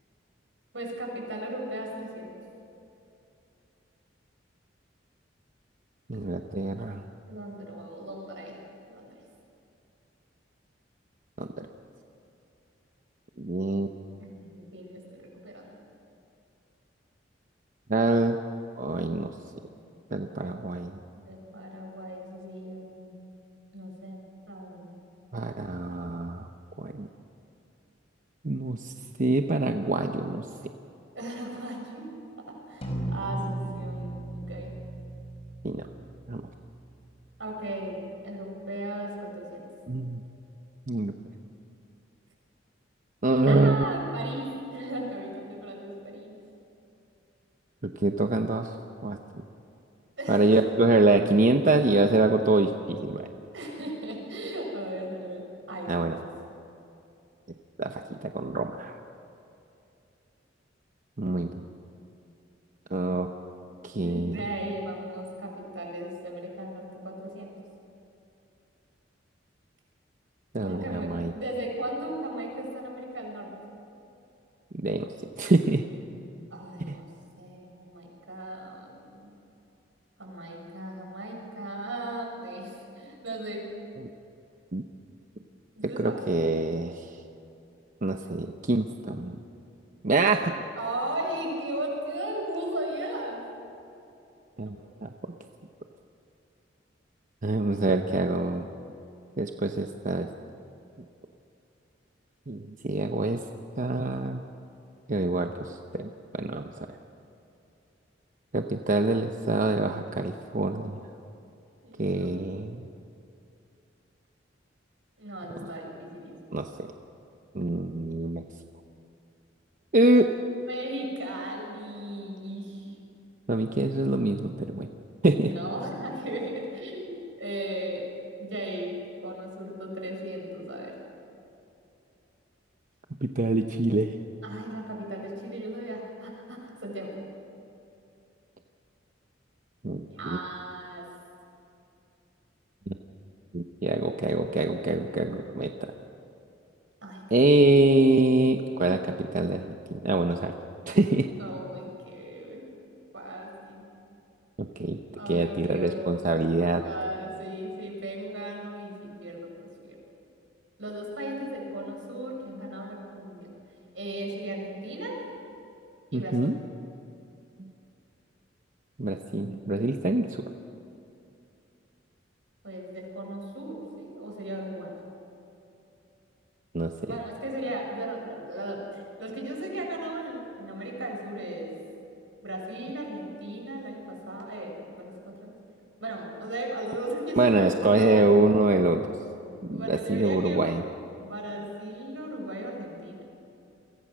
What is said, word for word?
Pues capital europea sí decimos. Inglaterra, Londres, Londres, Londres. Londres. Bien. Bien, me estoy recuperando. Tal, ay, no sé, del Paraguay. Del Paraguay, eso sí, no sé. am, Paraguay. No sé, paraguayo, no sé. Paraguayo. Asunción, ok. Y no, vamos. Ok, europeas cuatrocientos. Mm, europeo. Mm, ¡Ah! París. La capital de Francia es París. ¿Por qué tocan dos? O así. Para yo escoger la de quinientas y va a ser algo todo difícil, bueno. A ver, dale, dale. Ay, Ah, está bueno, fácil. la fajita con Roma. Muy bien. Ok. De ahí vámonos, capitales de América del Norte cuatrocientos. Aunque me- Jamaica. ¿desde cuándo Jamaica está en América del Norte? De no sé. Ay, no sé. Jamaica. Jamaica, Jamaica. Uy, no sé. Yo creo que, no sé, Kingston. ¡Ah! Ay, qué bacán, ¿cómo sabías? No, porque sí, pues. Vamos a ver qué hago después de esta. Y si hago esta, queda igual, pues, pero, bueno, vamos a ver. Capital del estado de Baja California. Que, No, no está dificilísimo. no sé, ni México. Eh, Mexicali. Ish. A mí que eso es lo mismo, pero bueno. No, nada que ver. Eh, Jay, Cono Surto trescientos, a ver. Capital de Chile. Ay, la capital de Chile, yo sabía. Santiago. Ujú. Ah, ¿Qué hago? ¿Qué hago? ¿Qué hago? ¿Qué hago? ¿Qué hago? Meta. ay, capital. Eh, ¿cuál es la capital de Argentina? Ah, Buenos Aires. Ay, qué fácil. Ok, te queda a ti la Ok. responsabilidad. Ah, sí, si pego, gano y si pierdo, pues pierdo. Los dos países del Cono Sur que han ganado la Copa Mundial. Eh, sería Argentina y Brasil. Ujú. Brasil. Brasil está en el sur. Pues del Cono Sur, ¿sí? ¿O sería Uruguay? No sé. Bueno, es que sería... Los que yo sé que han ganado en, en América del Sur es Brasil, Argentina el año pasado. Eh, Brasil otra vez. Bueno, no sé, algunos que yo Bueno, sé. escoge uno de los dos. Bueno, yo Brasil o diría que Uruguay. Brasil, Uruguay o Argentina.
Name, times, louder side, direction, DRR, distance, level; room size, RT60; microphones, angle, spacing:
voice 1, 0.7-2.3 7.3-8.6 8.9-9.2 14.2-15.8 20.3-20.4 21.2-23.1 23.7-25.0 31.1-32.1 32.5-34.7 37.4-39.6 43.5-46.4 50.2-50.6 53.5-56.2 63.7-67.5 70.6-73.5 76.5-77.1 77.4-79.3 80.2-83.7 85.7-86.2 90.7-93.4 94.6-94.9 111.8-112.3 115.2-116.4 120.7-122.9 125.3-128.1 128.4-128.9 129.2-130.9 134.4-137.1 140.0-141.1 147.0-147.2 151.4-152.6 153.1-153.9 155.1-156.2 156.6-159.5 159.8-160.0 160.8-163.5 163.9-165.2 166.1-166.5 172.6-174.9 177.0-181.7 182.4-185.6 186.0-188.2 189.7-190.7 191.2-193.2, right 1 dB, 85° right, 1 dB, 7.0 m, -36 dB
voice 2, 6.1-7.0 11.4-11.7 13.4-13.9 17.9-18.4 18.8-19.3 20.1-21.0 25.3-26.5 26.8-27.1 28.4-28.9 29.2-30.5 35.6-35.8 36.3-36.5 39.9-40.2 40.9-41.1 43.2-43.9 47.8-48.7 49.0-49.2 50.3-53.3 55.9-56.2 57.8-59.0 61.2-61.6 62.9-63.3 63.8-64.4 70.5-71.3 74.7-75.1 75.4-75.8 76.9-77.0 84.0-84.1 84.7-84.8 86.0-87.1 88.0-89.4 90.0-90.6 94.6-95.3 97.4-98.7 99.4-100.3 102.5-103.4 103.8-104.4 105.1-106.9 108.5-111.0 112.0-112.9 115.6-115.7 116.5-116.7 117.5-118.4 119.9-120.3 123.5-124.9 125.2-125.5 133.2-134.2 139.8-140.4 142.9-143.0 143.5-145.7 147.3-150.5 150.9-151.3 154.6-155.0 155.3-156.8 166.1-166.6 167.6-167.7 169.0-170.4 176.7-177.2 187.4-189.1 189.6-190.8, right 2 dB, 45° right, 5 dB, 0.9 m, -25 dB
sound 1, 32.8-37.4, right 1 dB, 35° left, 4.6 m, -36 dB
30.0 x 24.0 x 6.3 m, 2.7 s
head